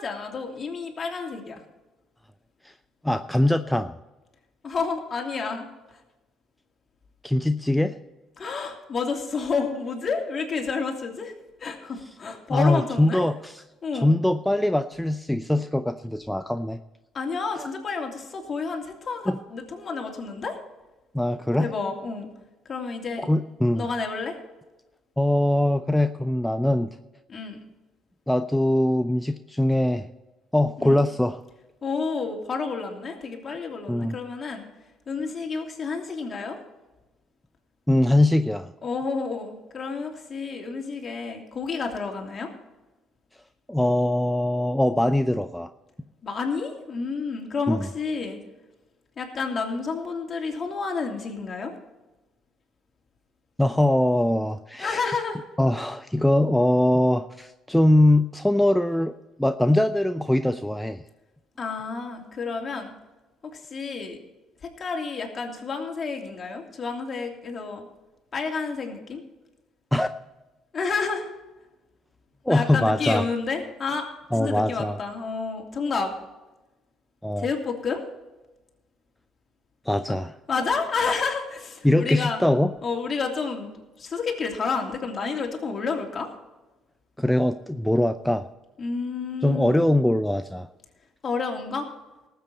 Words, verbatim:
하지 않아도 이미 빨간색이야. 아, 감자탕. 어, 아니야. 김치찌개? 맞았어. 뭐지? 왜 이렇게 잘 맞추지? 바로 아, 좀 맞췄네. 더, 응. 좀 더 빨리 맞출 수 있었을 것 같은데 좀 아깝네. 아니야, 진짜 빨리 맞췄어. 거의 한 세 턴, 네 턴 만에 맞췄는데? 아, 그래? 대박. 응. 그러면 이제 그, 음. 너가 내볼래? 어, 그래. 그럼 나는, 응. 나도 음식 중에, 어, 응. 골랐어. 오, 바로 골랐네? 되게 빨리 골랐네. 음, 그러면은 음식이 혹시 한식인가요? 음, 한식이야. 오, 그러면 혹시 음식에 고기가 들어가나요? 어, 어, 많이 들어가. 많이? 음, 그럼 음, 혹시 약간 남성분들이 선호하는 음식인가요? 어허, 어, 이거, 어, 좀 선호를, 마- 남자들은 거의 다 좋아해. 아, 그러면 혹시 색깔이 약간 주황색인가요? 주황색에서 빨간색 느낌? 어, 나 약간 느낌이 맞아. 오는데? 아, 어, 진짜 느낌 맞아. 왔다. 어, 정답. 어, 제육볶음? 맞아. 맞아? 이렇게 우리가, 쉽다고? 어, 우리가 좀 수수께끼를 잘하는데? 그럼 난이도를 조금 올려볼까? 그래, 어, 뭐로 할까? 좀 음, 어려운 걸로 하자. 어려운 거?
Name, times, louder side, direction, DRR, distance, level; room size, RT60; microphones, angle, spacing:
voice 1, 0.0-1.6 4.6-5.7 8.4-11.3 11.6-13.3 13.8-14.1 17.1-20.6 21.6-22.3 22.7-23.3 23.7-24.4 27.3-27.6 30.8-31.0 31.8-34.7 35.1-36.6 38.8-42.5 46.2-48.4 49.2-51.7 54.8-55.4 61.6-62.9 63.4-64.2 64.6-67.9 68.3-69.2 70.7-71.3 72.5-74.1 74.3-76.1 77.4-78.1 80.5-82.4 82.8-83.7 84.0-86.3 88.8-89.7 91.2-91.9, left 4 dB, 40° left, 2 dB, 2.9 m, -30 dB
voice 2, 3.0-3.9 7.2-7.9 12.5-13.6 14.0-16.8 17.6-17.7 19.3-19.4 21.1-21.7 23.2-23.9 25.2-26.9 28.3-30.1 30.5-31.4 33.9-34.2 37.9-38.7 43.7-45.7 47.7-47.9 53.6-55.0 55.6-59.1 59.4-61.0 69.9-70.1 72.5-73.2 74.3-75.0 77.2-77.5 79.9-80.3 81.8-82.7 87.2-88.4 89.4-90.7, left 1 dB, 5° left, 10 dB, 0.6 m, -22 dB
19.0 x 8.0 x 4.3 m, 1.1 s
hypercardioid pair, 55°, 0 cm